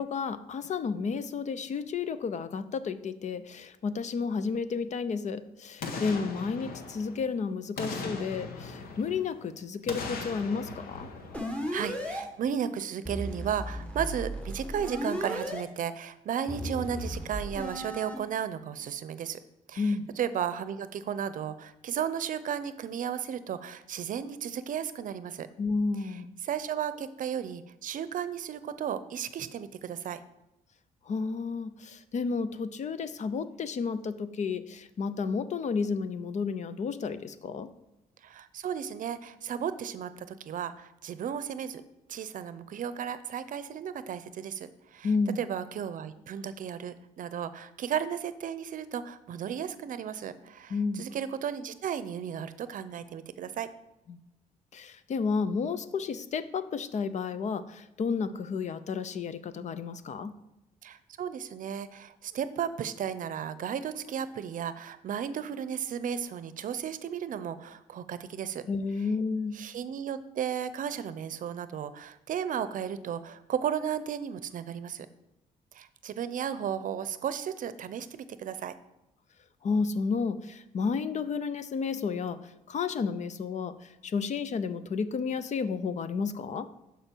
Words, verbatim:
が朝の瞑想で集中力が上がったと言っていて、私も始めてみたいんです。でも毎日続けるのは難しそうで、無理なく続けるコツはありますか？はい。無理なく続けるには、まず短い時間から始めて、毎日同じ時間や場所で行うのがおすすめです。うん。例えば、歯磨き粉など、既存の習慣に組み合わせると自然に続けやすくなります。うん。最初は結果より習慣にすることを意識してみてください。はあ、でも途中でサボってしまった時、また元のリズムに戻るにはどうしたらいいですか？そうですね。サボってしまった時は、自分を責めず、小さな目標から再開するのが大切です。うん。例えば、今日はいっぷんだけやるなど、気軽な設定にすると戻りやすくなります。うん。続けることに自体に意味があると考えてみてください。では、もう少しステップアップしたい場合は、どんな工夫や新しいやり方がありますか？そうですね。ステップアップしたいなら、ガイド付きアプリやマインドフルネス瞑想に調整してみるのも効果的です。へえ。日によって感謝の瞑想など、テーマを変えると心の安定にもつながります。自分に合う方法を少しずつ試してみてください。ああ、そのマインドフルネス瞑想や感謝の瞑想は初心者でも取り組みやすい方法がありますか？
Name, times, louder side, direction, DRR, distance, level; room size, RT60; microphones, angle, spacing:
voice 1, 0.0-11.1 19.8-20.1 25.6-26.3 31.1-37.7 45.0-45.4 50.7-51.1 54.1-54.2 54.7-60.3 68.7-69.6 79.6-82.4 82.7-83.7 84.0-86.7, left 5 dB, 50° left, 13 dB, 0.6 m, -31 dB
Boom, 5.8-7.3 7.8-9.4 9.9-12.1 12.5-12.6, left 4 dB, 85° left, 1.2 m, -39 dB
sound 1, 11.3-12.2 13.1-15.6 16.5-18.2, equal, 10° left, 1.5 m, -35 dB
voice 2, 11.7-19.4 19.7-25.5 26.4-30.2 38.2-41.8 42.1-45.1 45.4-53.7 60.8-68.6 69.5-75.1 75.7-78.7, right 8 dB, 60° right, 13 dB, 0.6 m, -34 dB
11.5 x 5.1 x 4.5 m, 0.92 s
cardioid pair, 90°, 15 cm